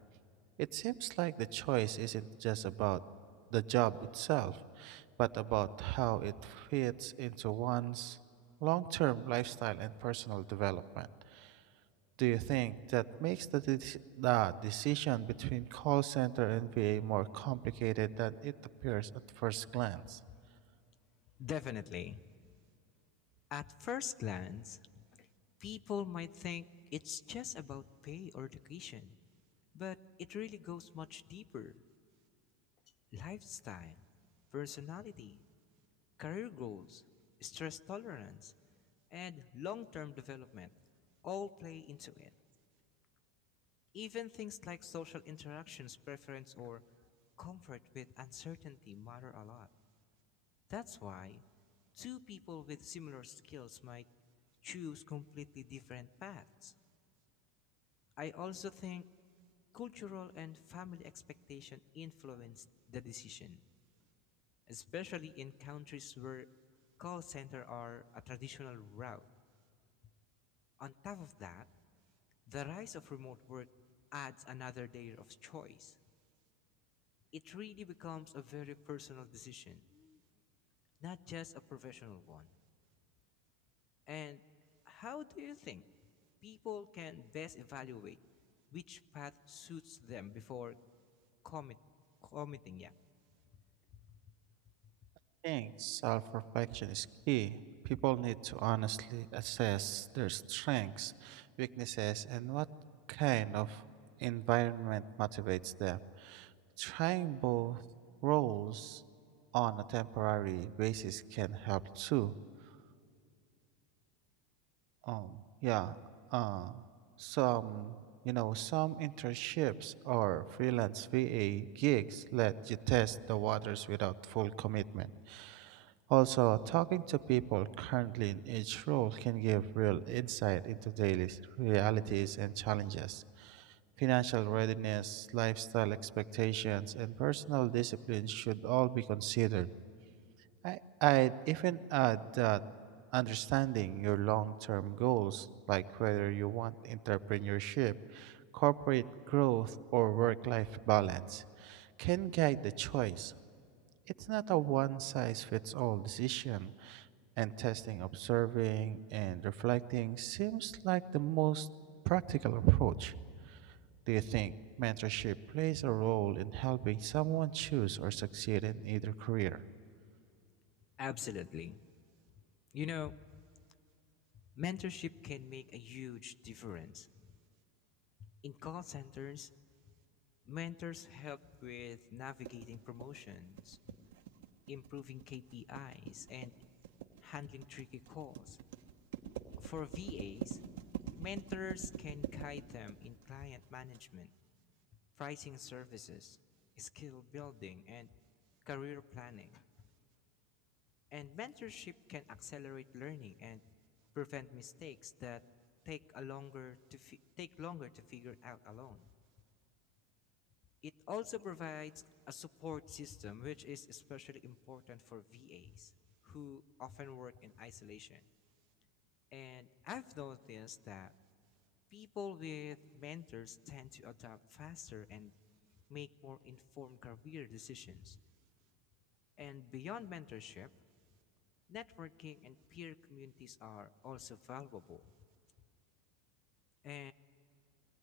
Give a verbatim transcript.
It seems like the choice isn't just about the job itself, but about how it fits into one's long term lifestyle and personal development. Do you think that makes the, dec- the decision between call center and V A more complicated than it appears at first glance? Definitely. At first glance, people might think it's just about pay or location, but it really goes much deeper. Lifestyle, personality, career goals, stress tolerance, and long term development all play into it. Even things like social interactions, preference, or comfort with uncertainty matter a lot. That's why two people with similar skills might choose completely different paths. I also think cultural and family expectation influence the decision, especially in countries where call center are a traditional route. On top of that, the rise of remote work adds another layer of choice. It really becomes a very personal decision, not just a professional one. And how do you think people can best evaluate which path suits them before commit, committing? Yeah. I think self reflection is key. People need to honestly assess their strengths, weaknesses, and what kind of environment motivates them. Trying both roles on a temporary basis can help too. Um, yeah, uh, some, you know, some internships or freelance V A gigs let you test the waters without full commitment. Also, talking to people currently in each role can give real insight into daily realities and challenges. Financial readiness, lifestyle expectations, and personal discipline should all be considered. I, I'd even add that understanding your long term goals, like whether you want entrepreneurship, corporate growth, or work life balance, can guide the choice. It's not a one size fits all decision, and testing, observing, and reflecting seems like the most practical approach. Do you think mentorship plays a role in helping someone choose or succeed in either career? Absolutely. You know, mentorship can make a huge difference. In call centers, mentors help with navigating promotions, improving K P Is, and handling tricky calls. For V As, mentors can guide them in client management, pricing services, skill building, and career planning. And mentorship can accelerate learning and prevent mistakes that take a longer to fi- take longer to figure out alone. It also provides a support system which is especially important for V As who often work in isolation. And I've noticed that people with mentors tend to adapt faster and make more informed career decisions. And beyond mentorship, networking and peer communities are also valuable. And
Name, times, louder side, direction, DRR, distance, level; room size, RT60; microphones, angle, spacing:
voice 1, 0.6-3.0 3.5-8.2 8.6-11.6 12.2-18.5 18.8-19.1 19.4-20.2 95.4-97.6 97.8-102.7 103.1-103.8 104.2-106.5 106.8-107.8 108.2-109.0 109.5-112.3 115.0-116.0 116.3-116.8 117.2-118.0 118.2-139.7 140.6-142.6 143.1-153.3 154.2-157.1 157.4-161.7 162.0-163.1 163.5-163.6 164.1-164.5 164.8-169.6, right 17 dB, 45° right, 14 dB, 0.6 m, -34 dB
voice 2, 21.4-22.2 23.5-24.8 25.1-25.3 25.6-29.1 29.7-31.7 33.1-34.0 34.5-35.4 36.2-37.0 37.4-38.5 39.1-40.7 41.2-42.3 43.9-46.8 47.4-49.7 50.7-51.4 51.9-54.0 54.6-56.7 58.2-59.1 59.7-63.6 64.7-66.5 67.0-69.3 70.8-71.6 72.5-73.7 74.1-76.0 77.3-80.2 81.0-82.5 84.1-84.4 84.9-85.8 86.4-88.2 88.7-90.8 91.4-91.8 92.2-92.9 94.1-94.2 171.0-171.8 172.7-173.2 174.6-177.1 178.2-179.5 180.5-183.9 184.7-186.5 187.2-188.6 189.6-190.6 191.2-194.3 195.2-196.4 196.8-198.1 198.7-199.6 201.1-203.6 204.1-205.4 205.9-209.0 210.8-211.9 212.3-215.9 216.2-218.2 219.3-221.1 221.9-225.3 225.9-228.2 229.4-230.7 231.7-235.0 236.8-237.1, left 9 dB, 30° left, 18 dB, 0.5 m, -46 dB
sound 1, 182.4-194.0, right 11 dB, 90° right, 1.3 m, -45 dB
24.0 x 19.0 x 9.4 m, 2.4 s
supercardioid pair, 170°, 0 cm